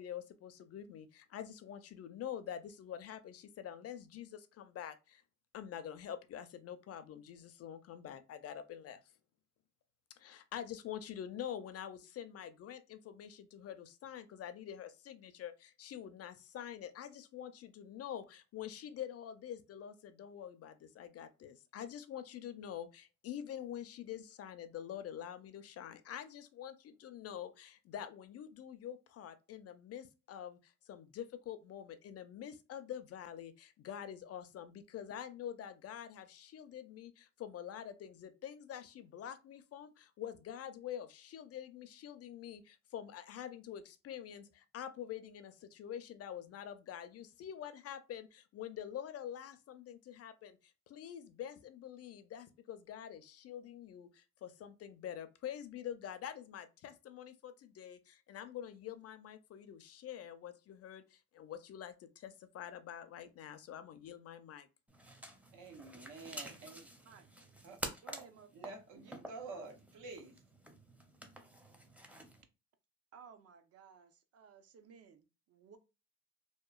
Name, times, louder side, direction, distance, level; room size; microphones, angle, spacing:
voice 1, 0.0-5.2 5.5-9.1 10.2-64.7, left 10 dB, 55° left, 0.4 m, -46 dB
sound 1, 64.9-72.4, right 1 dB, 5° right, 0.5 m, -49 dB
voice 2, 65.5-66.9 67.6-67.8 68.5-70.4, right 3 dB, 85° right, 0.8 m, -49 dB
voice 3, 67.1-67.5 68.0-68.5 73.1-75.8, right 7 dB, 55° right, 0.5 m, -58 dB
2.9 x 2.1 x 2.3 m
cardioid pair, 90°, 30 cm